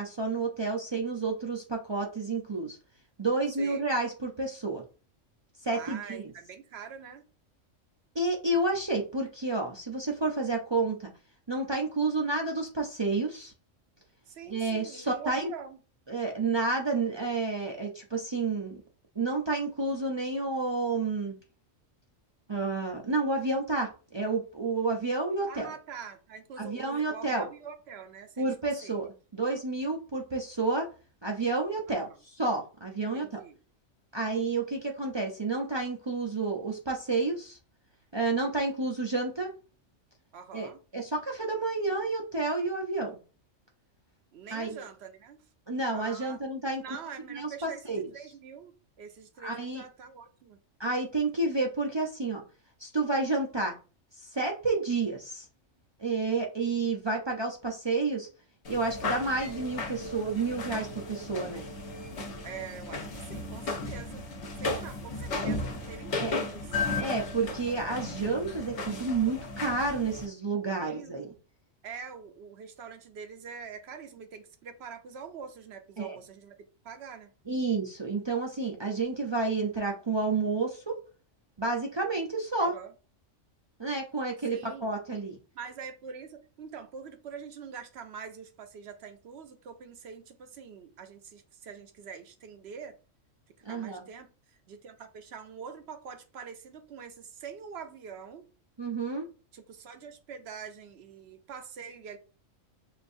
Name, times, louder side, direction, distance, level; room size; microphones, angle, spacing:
voice 1, 0.0-2.8 3.2-4.8 5.6-6.2 8.1-11.1 11.5-13.5 14.5-15.5 16.1-18.8 19.2-21.4 22.5-25.7 26.6-27.5 28.4-30.9 31.2-33.4 34.1-37.6 38.1-39.5 40.5-43.2 44.5-44.8 45.7-46.8 47.3-48.1 49.4-49.8 50.8-52.4 52.8-53.7 54.2-55.5 56.0-58.3 58.7-61.6 66.2-66.3 67.0-71.3 76.0-76.2 77.5-81.0 81.6-82.8 83.8-85.4 93.6-94.0 98.8-99.3, right 3 dB, 35° right, 0.4 m, -30 dB
voice 2, 3.6-3.9 5.7-7.3 14.3-15.8 25.5-29.0 31.9-32.2 33.1-33.6 40.3-40.8 44.3-45.4 45.9-46.4 46.8-50.6 62.4-64.3 64.6-66.7 70.8-71.3 71.8-76.5 76.8-77.3 82.6-82.9 84.5-84.9 85.5-93.0 93.6-98.5 99.5-102.2, right 6 dB, 60° right, 0.8 m, -44 dB
sound 1, 58.7-70.3, left 3 dB, 65° left, 1.1 m, -35 dB
6.6 x 2.6 x 2.6 m
omnidirectional pair, 1.3 m